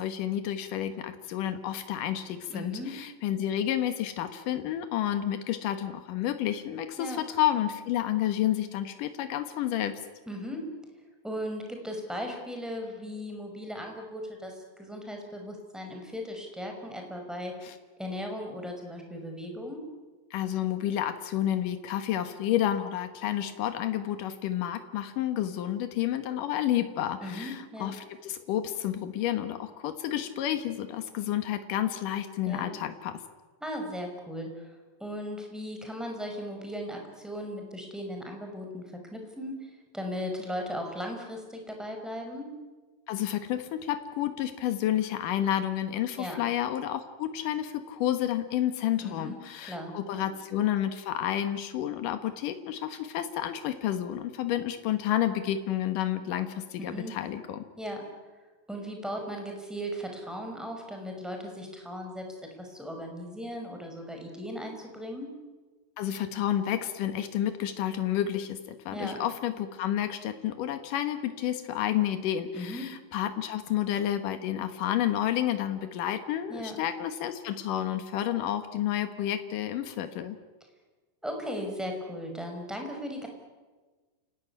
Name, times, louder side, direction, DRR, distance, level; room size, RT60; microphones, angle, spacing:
voice 1, 0.0-10.0 17.6-17.7 20.3-33.2 43.1-57.7 66.0-80.4, left 11 dB, 90° left, 9 dB, 1.8 m, -30 dB
voice 2, 2.5-2.9 7.0-7.2 10.3-10.6 11.2-17.7 18.0-19.8 27.2-27.9 32.4-32.8 33.6-34.7 35.0-38.8 39.1-42.5 46.2-46.4 49.0-50.3 56.8-57.1 57.8-58.0 58.7-62.2 62.5-65.3 68.9-69.2 72.5-72.9 76.5-76.8 81.2-83.3, equal, ahead, 2 dB, 4.8 m, -37 dB
30.0 x 18.0 x 9.9 m, 1.3 s
omnidirectional pair, 5.8 m